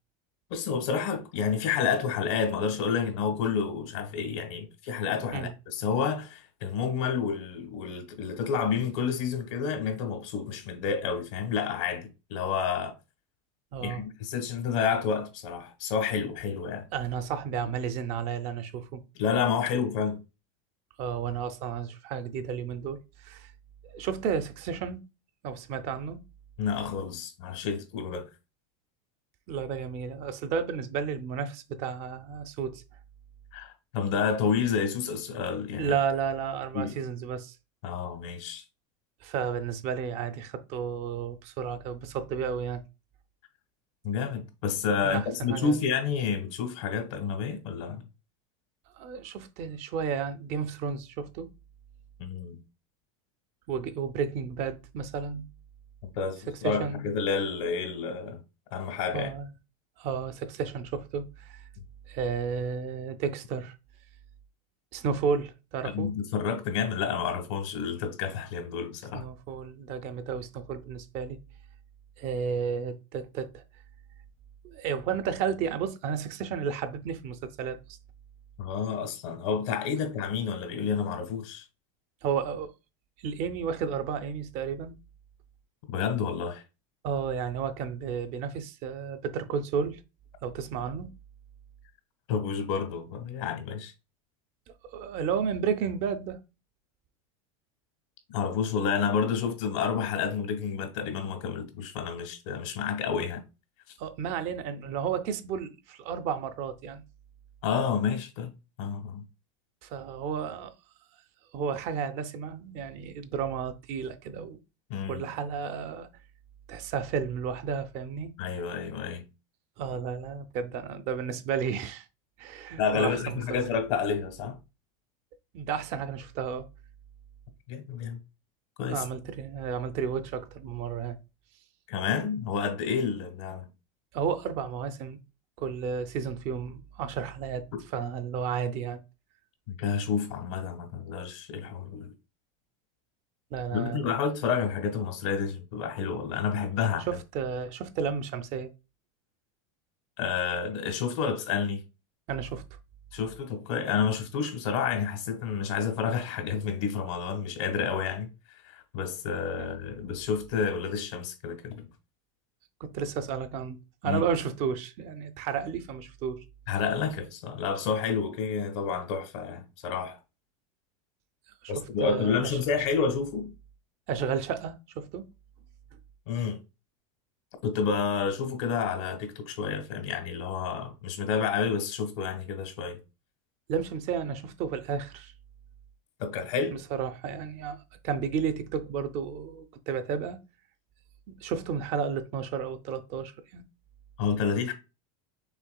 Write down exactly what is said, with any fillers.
بص هو بصراحة يعني في حلقات وحلقات، ما اقدرش اقول لك ان هو كله مش عارف ايه، يعني في حلقات وحلقات، مم. بس هو المجمل وال... وال... اللي تطلع بيه من كل سيزون كده ان انت مبسوط مش متضايق قوي، فاهم؟ لا عادي اللي هو يعني اه، ما حسيتش ان انت ضيعت وقت بصراحة، بس هو حلو حلو يعني. انا صاحبي عمال يزن عليا اللي انا اشوفه. لا لا ما هو حلو فعلا. اه، وانا اصلا عايز اشوف حاجه جديده اليومين دول. شفت سكسيشن او سمعت عنه؟ لا خالص معرفش ايه تقوله ده. لا ده جميل، اصل ده بالنسبه لي المنافس بتاع سوتس. طب ده طويل زي سوس أس- يعني؟ لا لا لا، اربع سيزونز بس. اه ماشي. فبالنسبه لي عادي، خدته بسرعه كده، اتبسطت بيه قوي يعني. جامد. بس من آه، انت احسن بتشوف حاجه. يعني بتشوف حاجات أجنبية ولا؟ شفت شويه يعني جيم اوف ثرونز شفته، مم. وبريكنج باد مثلا. انت بتتفرج على سكسيشن. الحاجات اللي هي ال- ايه ال- أهم حاجة يعني. اه اه، سكسيشن شفته. آه ديكستر. سنوفول تعرفه؟ اتفرجت جامد. لا ما اعرفهمش اللي انت بتتكلم عليهم دول بصراحة. سنوفول ده جامد أوي، سنوفول بالنسبة لي. آه تت تت. آه وأنا دخلت يعني، بص أنا سكسيشن اللي حببني في المسلسلات أصلا. اه اصلا هو بتاع ايه ده؟ بتاع مين ولا بيقول لي انا ما اعرفوش؟ هو آه، الإيمي واخد أربعة إيميز تقريبا. بجد والله. اه يعني هو كان ب- بينافس بيتر كول سول، لو تسمع عنه. طب وش برضه يعني ماشي. آه، اللي هو من بريكنج باد ده. ما اعرفوش والله. انا برضه شفت اربع حلقات من بريكنج باد تقريبا وما كملتوش، فانا مش مش معاك قوي يعني. آه، ما علينا إن اللي هو كسبه في الأربع مرات يعني. اه ماشي طيب اه. فهو هو حاجة دسمة يعني، دراما تقيلة كده، وكل امم. حلقة تحسها فيلم لوحدها، فاهمني؟ ايوه ايوه ايوه. اه لا لا بجد، أنا ده بالنسبة لي لا هو غالبا أحسن اخر حاجة مسلسل. اتفرجت عليها صح؟ ده أحسن حاجة أنا شفتها. جامد يعني. آه، كويس. عملت ري... عملت ري واتش أكتر من مرة يعني. كمان هو قد ايه اللعبة؟ هو أربع مواسم، كل سيزون فيهم عشر حلقات، فاللي هو عادي يعني. كده اشوف عامة ما تقدرش ايه الحوار ده. لا انت لا. بحاول تتفرج على الحاجات المصرية دي عشان بتبقى حلوة والله، انا بحبها عامة. شفت شفت لم شمسية. آه شفته ولا بتسألني؟ أنا شفته. شفته. طب كويس. انا ما شفتوش بصراحة يعني، حسيت ان مش عايز اتفرج على حاجات من دي في رمضان، مش قادر قوي يعني. بس آه بس شفت ولاد الشمس كده كده. كنت لسه أسألك عن، أنا بقى ما امم. شفتوش يعني، اتحرق لي فما شفتوش. حرق لك بس لا، بس هو حلو اوكي طبعا تحفة يعني بصراحة. بس شفت طب لام أش... شمسية أش... حلو اشوفه. أشغال شقة شفته. امم. كنت بشوفه كده على تيك توك شوية فاهم يعني، اللي هو مش متابع قوي بس شفته يعني كده شوية. لام شمسية أنا شفته في الآخر. طب كان حلو. بصراحة يعني كان بيجي لي تيك توك برضو، كنت بتابع. شفته من الحلقة ال اتناشر أو ال تلتاشر يعني. هو ثلاثين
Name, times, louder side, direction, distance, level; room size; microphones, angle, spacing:
voice 1, 0.5-12.9 13.8-16.9 19.1-20.2 26.6-28.3 33.5-35.9 36.7-36.9 37.8-38.6 44.0-48.0 52.2-52.6 56.0-58.4 58.7-59.3 65.9-69.3 78.6-81.6 85.9-86.6 92.3-93.9 98.3-103.4 107.6-108.5 108.8-109.2 114.9-115.3 118.4-119.3 122.8-124.6 127.7-128.2 128.8-129.0 131.9-133.7 139.7-142.1 143.7-147.1 150.2-151.8 153.1-158.3 158.6-161.9 164.0-164.2 166.7-170.2 171.7-173.5 176.3-176.6 177.6-183.0 186.2-186.8 194.2-194.7, left 6 dB, 70° left, 1.3 m, -29 dB
voice 2, 13.7-14.0 16.9-19.0 21.0-23.5 23.8-25.0 25.4-26.2 29.5-32.8 35.8-37.5 39.2-42.8 45.0-45.8 48.9-51.5 53.7-55.5 56.6-57.0 59.1-59.5 60.0-61.6 62.1-63.7 64.9-66.1 69.1-71.4 72.2-73.6 74.6-77.8 82.2-82.7 83.2-84.9 87.0-90.0 90.4-91.1 94.9-96.4 104.0-107.0 109.8-110.7 111.5-114.6 115.1-116.1 116.7-118.3 119.8-122.1 122.4-123.6 125.5-126.7 128.9-131.2 134.1-135.2 135.6-139.0 143.5-144.1 147.1-148.7 152.3-152.6 159.6-159.7 162.8-166.4 171.6-171.7 172.0-172.5 174.1-175.3 183.7-185.3 186.9-190.4 191.3-193.6, right 7 dB, 45° right, 0.5 m, -32 dB
5.7 x 3.5 x 2.3 m
supercardioid pair, 155°, 17 cm